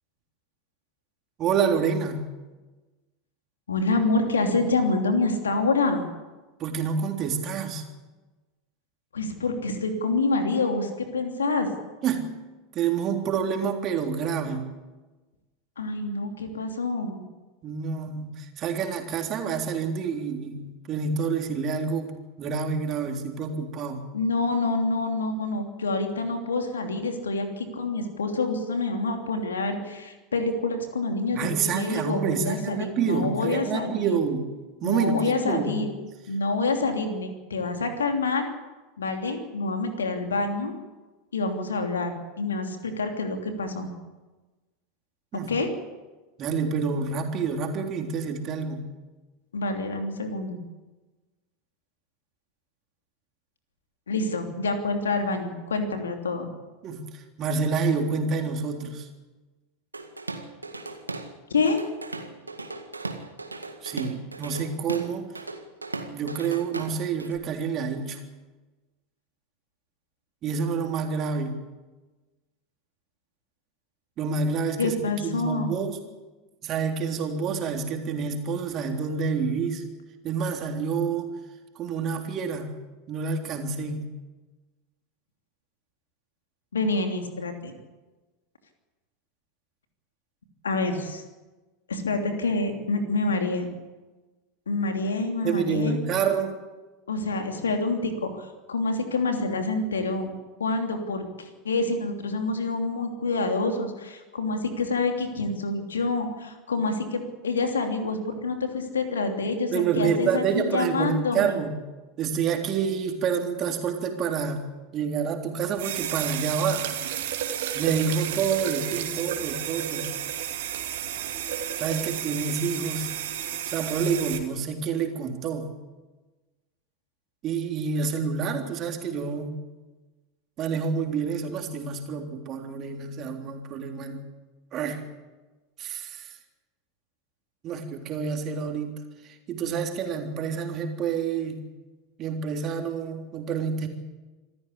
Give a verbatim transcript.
Hola Lorena, Hola amor, ¿qué haces llamándome hasta ahora? ¿por qué no contestas? Pues porque estoy con mi marido, ¿vos qué pensás? Tenemos un problema pero grave. Ay, no, ¿qué pasó? No, salga en la casa, vaya saliendo y, y, y pues necesito decirle algo grave, grave, estoy preocupado. No, no, no, no, no, yo ahorita no puedo salir, estoy aquí con mi esposo, justo nos íbamos a poner a ver películas con los niños, yo Ay, dije, salga, no hombre, voy a salga salir, rápido, no voy salga a rápido. salir, Un no voy a momentico. salir, no voy a salir, me- te vas a calmar, ¿vale? Me voy a meter al baño y vamos a hablar y me vas a explicar qué es lo que pasó, ¿ok? Mm, Dale, pero rápido, rápido que necesito decirte algo. Vale, dame un segundo. Listo, ya puedo entrar al baño. Cuéntamelo todo. Mm, Marcela se dio cuenta de nosotros. ¿Qué? Sí, no sé cómo, yo creo, no sé, yo creo que alguien le ha dicho. Y eso no es lo más grave. Lo más grave es que ¿Qué sabe quién sos pasó? vos, sabe quién sos vos, sabes que tenés esposo, sabes dónde vivís. Es más, salió como una fiera, no la alcancé. Vení, vení, espérate. A ver, espérate que me, me mareé. Me mareé, me Se me llevó el mareé. carro, O sea, espérate un tico. ¿Cómo así que Marcela se enteró? ¿Cuándo? ¿Por qué? Si nosotros hemos sido muy cuidadosos. ¿Cómo así que sabe que quién soy yo? ¿Cómo así que ella salió y vos por qué no te fuiste detrás de ellos? ¿O me qué fui haces detrás de ella allí para dejar el llamando? carro. Estoy aquí esperando un transporte para llegar a tu casa porque para allá va. Me dijo todo de ti, todo, todo. Sabes que tienes hijos. O sea, pero le digo, no sé quién le contó. Y, y el celular, tú sabes que yo manejo muy bien eso, no estoy más preocupado, Lorena, o sea, un problema. en- Ay, no, yo qué voy a hacer ahorita. Y tú sabes que en la empresa no se puede, mi empresa no, no permite.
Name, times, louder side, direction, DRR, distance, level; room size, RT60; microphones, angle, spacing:
voice 1, 1.4-2.2 6.6-7.8 12.0-12.3 12.7-14.7 17.6-22.1 22.4-24.0 31.3-34.5 34.8-35.8 45.3-45.5 46.4-48.9 56.8-59.1 63.8-65.2 66.1-68.2 70.4-71.6 74.2-76.0 76.6-79.8 80.2-81.3 81.8-82.7 83.1-84.1 95.4-96.5 109.7-111.7 112.2-114.6 114.9-116.9 117.7-120.1 121.8-123.1 123.7-125.7 127.4-129.5 130.6-134.2 134.7-135.0 135.8-136.3 137.6-138.9 139.2-141.6 142.2-143.9, right 6 dB, 35° right, 3 dB, 3.5 m, -28 dB
voice 2, 3.7-6.1 9.1-11.7 15.8-17.2 24.1-34.2 34.8-35.9 36.3-38.5 39.0-40.7 41.3-43.9 45.5-45.7 49.5-50.6 54.1-56.5 61.5-61.8 74.8-75.7 86.7-87.7 90.6-91.2 91.9-93.7 94.7-96.0 97.1-111.6, left 3 dB, 75° left, 5 dB, 3.0 m, -27 dB
Drum kit / Drum, 59.9-61.3 61.7-67.3, right 3 dB, 85° right, 1.8 m, -37 dB
sound 1, 115.7-124.4, right 10 dB, 60° right, 2.5 m, -32 dB
26.5 x 14.0 x 8.5 m, 1.2 s
figure-of-eight pair, 80°, 0 cm